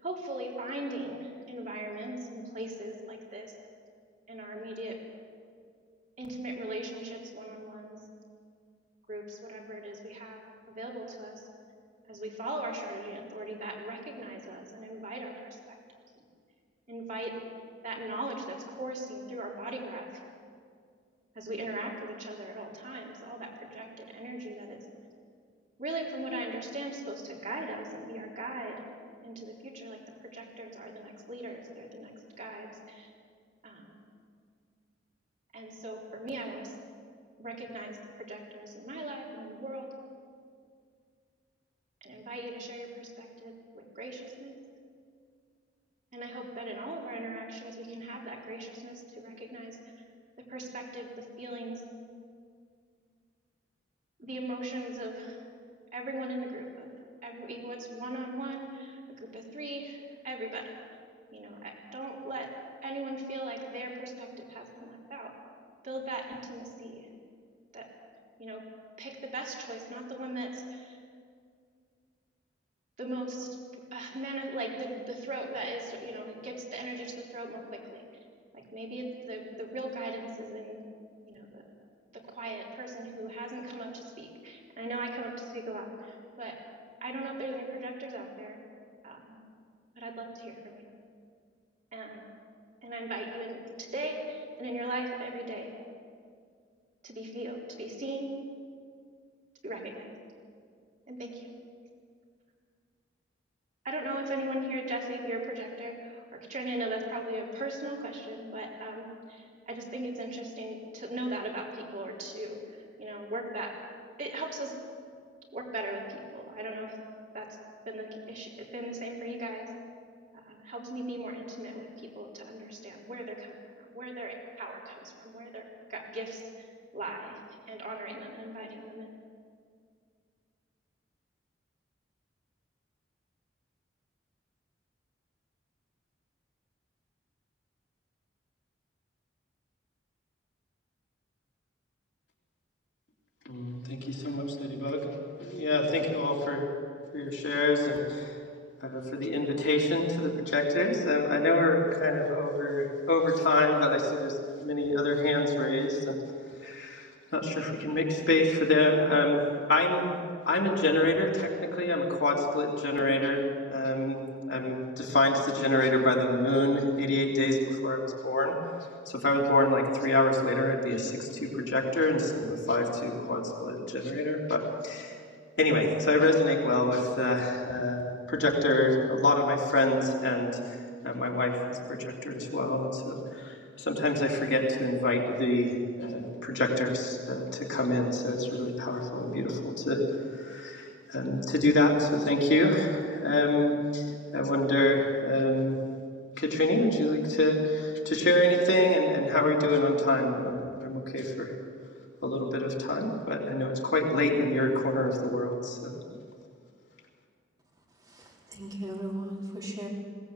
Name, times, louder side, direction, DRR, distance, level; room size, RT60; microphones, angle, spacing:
voice 1, 0.0-3.5 4.3-5.0 6.2-8.0 9.1-10.4 10.7-11.5 12.1-15.6 16.9-17.4 17.8-20.3 21.3-24.8 25.8-28.9 29.2-32.1 32.4-33.1 33.6-34.0 35.5-36.7 37.4-39.9 42.0-44.5 46.1-49.8 50.5-51.8 54.2-55.4 55.9-56.9 57.2-60.7 61.3-62.5 62.8-65.3 65.8-67.1 67.7-67.9 68.4-68.6 69.0-71.0 73.0-78.0 78.5-80.8 81.2-81.6 82.1-86.6 87.0-88.6 89.0-89.4 90.0-90.9 91.9-92.2 92.8-95.7 97.0-98.3 99.6-100.1 101.1-101.5 103.8-113.8 114.2-114.8 115.5-117.0 117.3-117.6 117.9-119.7 120.3-126.7 126.9-127.4 127.7-129.1, right 1 dB, 45° right, -2 dB, 3.9 m, -39 dB
voice 2, 143.4-146.7 147.1-148.3 148.8-156.1 156.6-157.1 157.3-159.4 159.7-160.2 160.4-163.4 163.7-168.6 169.1-175.1 175.6-178.0 178.3-180.5 181.0-190.0 190.4-194.1 194.3-195.8 196.4-201.5 202.2-205.9, left 1 dB, 80° left, -1 dB, 3.4 m, -27 dB
voice 3, 208.2-209.9, right 1 dB, 20° right, -2 dB, 3.9 m, -37 dB
21.0 x 18.0 x 8.3 m, 2.1 s
head